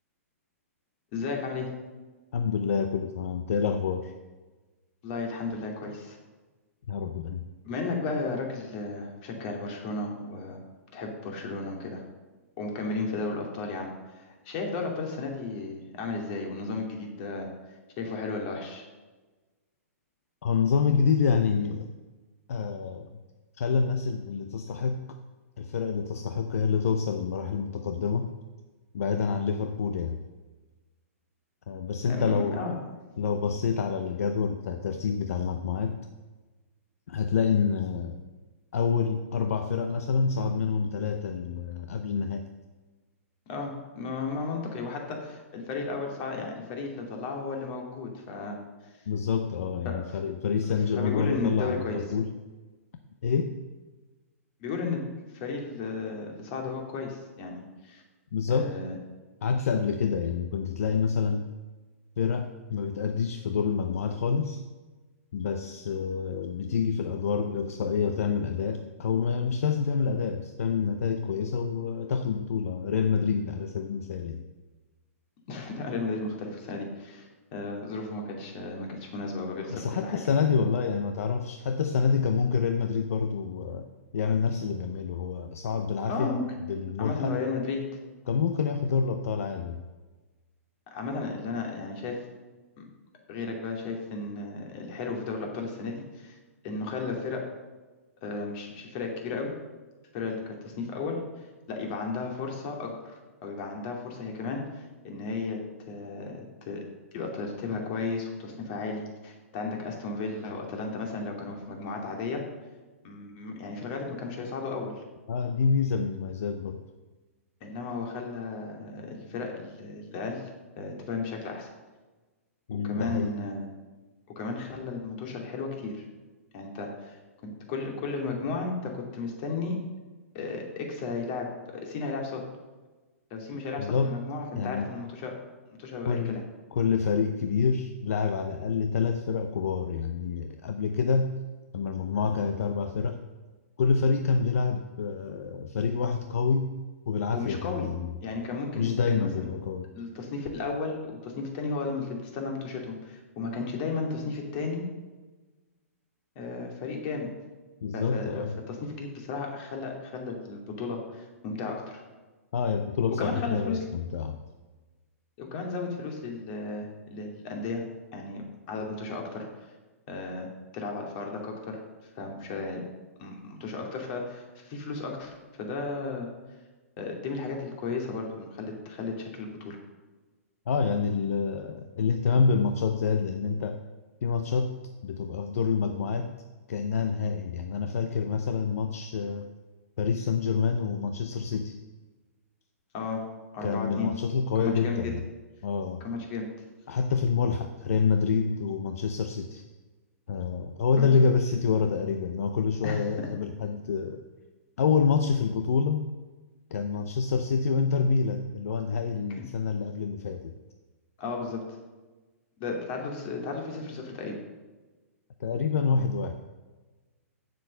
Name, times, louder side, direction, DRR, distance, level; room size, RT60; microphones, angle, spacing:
voice 1, 1.1-1.7 5.0-6.2 7.6-10.6 10.9-12.0 12.6-17.5 18.0-18.8 32.0-32.7 43.5-48.6 49.8-50.2 51.0-52.0 54.6-55.0 55.4-58.0 58.5-59.0 75.5-80.2 86.1-86.4 87.0-87.8 90.9-92.2 92.8-92.9 93.3-96.3 96.6-97.4 98.2-99.5 100.1-101.2 101.7-106.8 107.1-112.4 113.0-115.0 117.6-120.4 120.8-121.7 122.7-123.7 124.4-126.0 126.5-127.2 127.4-129.8 130.3-132.4 133.3-135.3 135.8-136.4 147.3-147.9 148.2-149.5 149.9-154.8 156.4-157.3 157.9-162.0 163.1-163.8 165.4-167.8 168.1-168.4 168.7-169.5 170.1-171.8 172.2-172.8 173.2-175.3 175.6-176.3 177.0-179.8 192.9-193.2 193.5-194.1 194.6-195.1 196.0-196.5 201.0-201.1 202.8-203.0 209.3-209.4 211.2-211.6 212.6-214.4, left 4 dB, 45° left, 1 dB, 2.5 m, -34 dB
voice 2, 2.3-4.1 6.9-7.5 20.4-21.9 22.5-23.1 23.5-25.0 25.6-28.3 28.9-30.2 31.7-32.7 33.2-36.0 37.1-38.2 38.7-42.5 49.1-52.3 53.2-53.6 58.3-58.7 59.4-61.5 62.2-64.6 65.3-74.5 79.7-83.9 84.1-86.4 86.7-87.4 88.3-89.8 115.3-116.8 122.7-123.3 133.8-134.2 134.6-134.9 136.1-136.4 136.7-141.3 141.7-143.2 143.8-146.7 147.1-148.2 148.7-149.9 157.8-158.6 162.5-164.4 180.7-183.8 184.2-186.3 186.7-189.5 190.0-191.7 193.6-195.2 195.6-196.0 196.9-199.6 200.3-204.2 204.8-206.1 206.7-210.5 215.4-216.3, left 6 dB, 70° left, 7 dB, 0.7 m, -27 dB
7.8 x 7.3 x 6.7 m, 1.3 s
hypercardioid pair, 125°, 8 cm